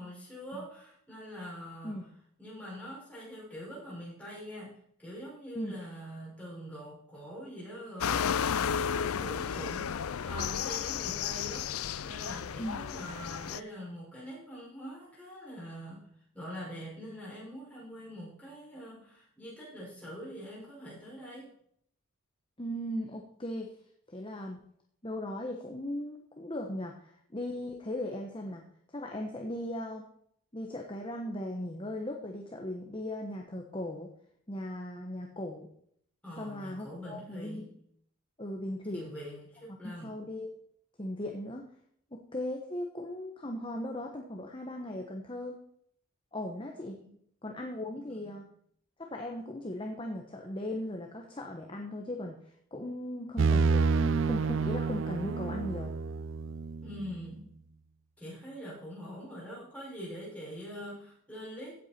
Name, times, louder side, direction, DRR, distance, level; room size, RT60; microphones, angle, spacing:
voice 1, 0.0-2.1 2.4-16.1 16.3-21.5 36.2-37.7 38.9-40.2 48.1-48.4 56.8-57.6 58.2-61.7, equal, 5° left, -6 dB, 6.2 m, -44 dB
sound 1, 8.0-13.6, left 7 dB, 80° left, 0.5 m, -33 dB
voice 2, 22.6-23.7 24.1-24.6 25.0-28.6 28.9-30.0 30.5-34.1 34.5-35.7 36.4-37.6 38.4-39.1 39.8-40.5 41.0-41.7 42.1-45.6 46.3-47.0 47.4-48.4 49.0-55.9, left 1 dB, 25° left, 2 dB, 1.2 m, -38 dB
sound 2, 53.4-57.1, right 4 dB, 55° right, 0.4 m, -29 dB
16.0 x 8.2 x 4.4 m, 0.66 s
head